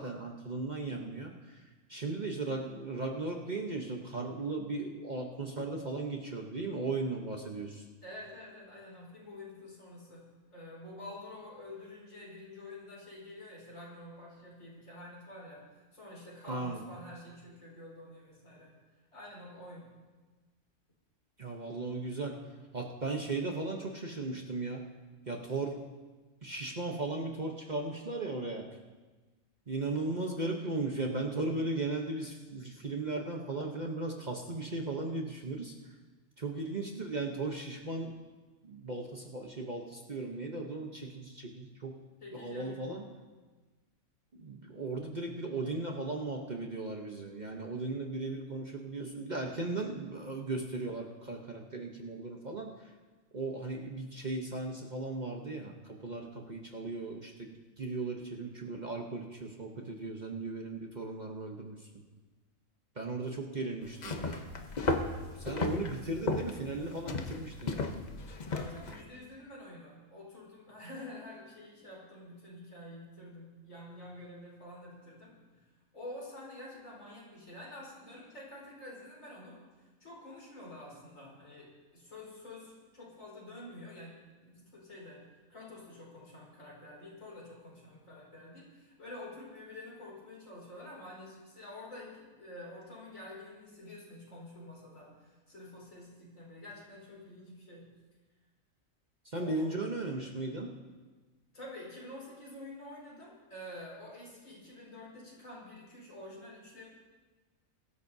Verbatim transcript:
tadından yenmiyor. Şimdi de işte Ragnarok deyince işte karlı bir atmosferde falan geçiyor değil mi? O oyundan bahsediyorsun. Evet evet evet aynen o film bu Winter sonrası. Ee, bu Balmor'u öldürünce birinci oyunda şey geliyor ya işte Ragnarok başlayacak diye bir kehanet var ya. Sonra işte kaos Ha. falan her şey çöküyor göl donuyor vesaire. Aynen o oyun. Ya vallahi o güzel. At ben şeyde falan çok şaşırmıştım ya. Ya Thor şişman falan bir Thor çıkarmışlar ya oraya. İnanılmaz garip bir olmuş ya. Ben Thor'u böyle genelde biz filmlerden falan filan biraz kaslı bir şey falan diye düşünürüz. Çok ilginçtir. Yani Thor şişman baltası falan şey baltası diyorum. Neydi adı onun? Çekici çekici çok Çekici havalı evet. falan. Orada direkt bir Odin'le falan muhatap ediyorlar bizi. Yani Odin'le birebir konuşabiliyorsun. Bir de erkenden gösteriyorlar ka- karakterin kim olduğunu falan. O hani bir şey sahnesi falan vardı ya. Kapılar kapıyı çalıyor. İşte giriyorlar içeri. Üçü böyle alkol içiyor, sohbet ediyor. Sen diyor benim bir torunlarımı öldürmüşsün. Ben orada çok gerilmiştim. Sen onu bitirdin değil mi? Finalini falan bitirmiştin. Yüzde yüz dedim ben oyunu. Oturdum her şeyi şey yaptım. Bütün hikayeyi bitirdim. Yan, yan görevleri falan da bitirdim. O, o sahne gerçekten manyak bir şey. Yani aslında dönüp tekrar tekrar izledim ben onu. Çok konuşmuyorlar aslında. Hani söz söz çok fazla dönmüyor. Yani şeyde Kratos da çok konuşan bir karakter değil. Thor da çok konuşan bir karakter değil. Böyle oturup birbirlerini korkutmaya çalışıyorlar ama hani ya orada e, ortamın gerginliğini hissediyorsun hiç konuşulmasa da. Sırf o sessizlikten bile. Gerçekten çok ilginç bir şey. Sen birinci oyunu oynamış mıydın? Tabii iki bin on sekiz oyununu oynadım. Ee, o eski iki bin dörtte çıkan bir iki üç orijinal üçlerin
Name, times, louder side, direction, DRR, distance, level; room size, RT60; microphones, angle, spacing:
voice 1, 0.0-1.6 1.9-7.8 16.5-16.8 21.4-24.9 25.3-25.8 26.4-28.7 29.7-35.7 36.4-38.1 38.6-42.0 42.3-43.1 44.4-52.9 53.3-61.9 63.0-64.5 65.3-68.0 99.2-100.7, right 3 dB, 35° right, 1 dB, 1.0 m, -37 dB
voice 2, 8.0-10.2 10.5-18.7 19.1-19.9 42.2-42.9 68.5-97.9 99.4-99.7 101.5-106.9, left 1 dB, 70° left, -5 dB, 5.0 m, -48 dB
Walking On A Wooden Floor, 63.9-69.0, left 3 dB, 40° left, 0.8 m, -35 dB
22.5 x 13.5 x 2.7 m, 1.3 s
omnidirectional pair, 1.4 m